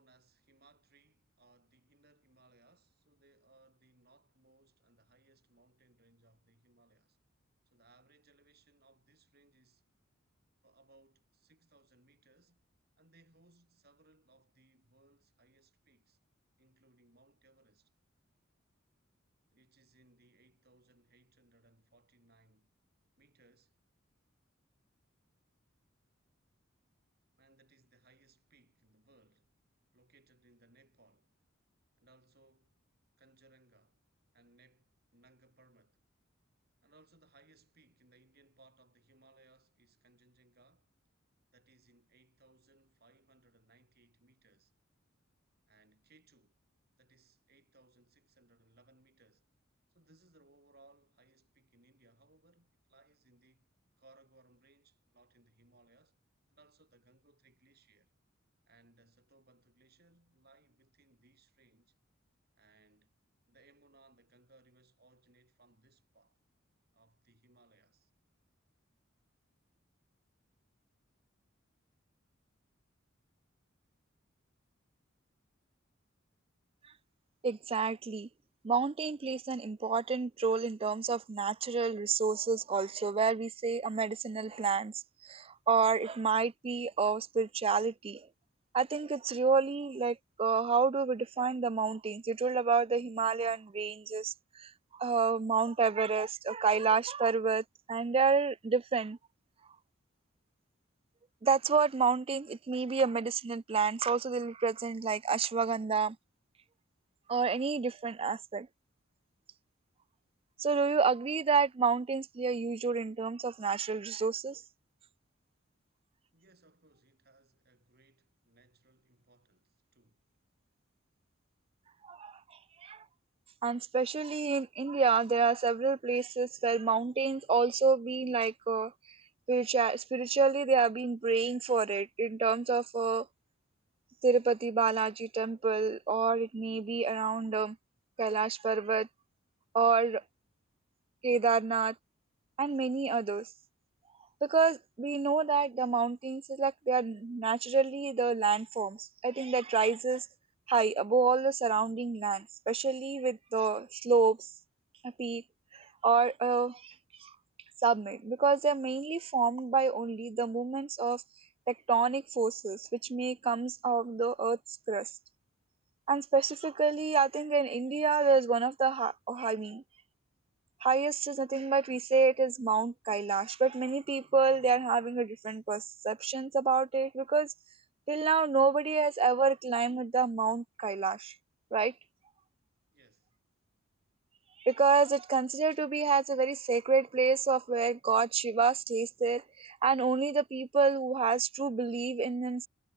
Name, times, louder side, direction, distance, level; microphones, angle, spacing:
voice 1, 0.0-7.2 7.7-9.8 10.6-12.6 13.0-16.2 16.6-17.9 19.5-22.7 23.2-23.7 27.4-29.5 29.9-31.3 32.0-32.8 33.2-34.0 34.3-36.0 36.8-40.9 41.5-44.7 45.7-46.5 47.0-49.4 49.9-53.7 54.0-56.2 56.5-58.1 58.7-61.9 62.5-63.2 63.5-66.4 66.9-68.1 116.3-120.2 182.9-183.4, right 2 dB, 50° right, 6.9 m, -66 dB
voice 2, 77.4-78.3 78.6-88.3 88.7-99.2 101.4-106.2 107.3-108.7 110.6-114.6 122.0-122.3 122.8-123.0 123.6-128.9 129.5-133.3 134.2-137.8 138.2-139.1 139.7-140.2 141.2-142.0 142.6-143.5 144.4-150.3 150.7-154.5 155.0-155.4 155.7-156.9 157.2-157.3 157.8-161.2 161.7-164.6 164.9-165.1 166.1-169.8 170.8-177.5 178.1-181.4 181.7-181.9 184.6-192.7, right 5 dB, 30° right, 0.4 m, -28 dB
head